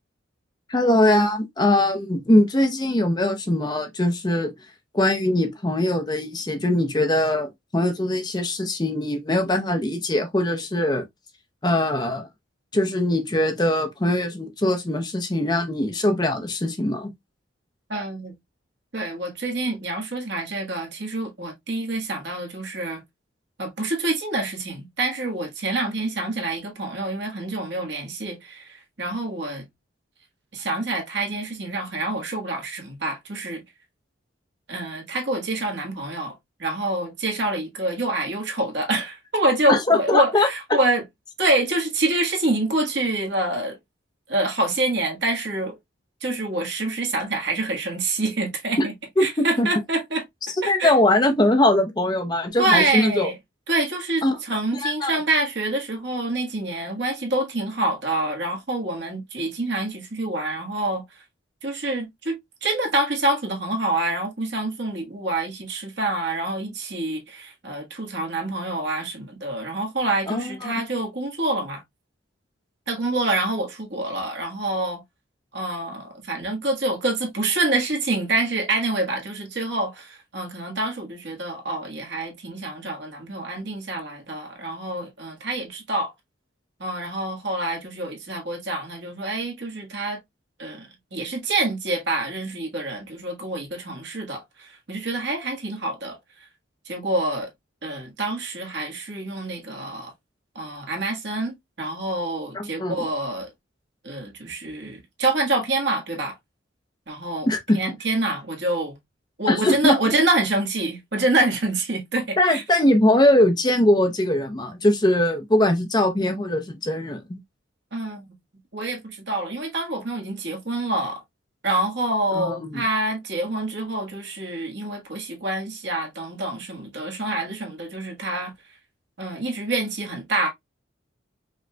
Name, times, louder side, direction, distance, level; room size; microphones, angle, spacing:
voice 1, 0.7-4.5 4.9-11.0 11.6-12.3 12.7-17.1 39.7-40.5 48.8-48.9 49.2-49.7 50.7-53.3 54.2-54.4 54.7-55.2 70.3-70.8 102.5-103.1 107.5-107.8 109.5-110.1 112.4-117.4 122.3-122.6, left 1 dB, 20° left, 0.6 m, -21 dB
voice 2, 17.9-18.3 18.9-23.0 23.6-29.7 30.5-33.6 34.7-41.0 41.4-43.8 44.3-45.8 46.2-48.9 49.2-50.2 50.6-50.9 52.6-53.4 53.7-61.0 61.6-71.8 72.9-75.0 75.5-86.1 86.8-90.2 90.6-96.2 96.8-97.5 97.8-100.1 100.5-103.5 104.0-106.3 107.1-107.5 107.7-109.0 109.4-112.6 117.9-118.3 118.7-121.2 121.6-128.5 129.2-130.5, right 2 dB, 60° right, 1.4 m, -26 dB
5.0 x 3.2 x 2.2 m
head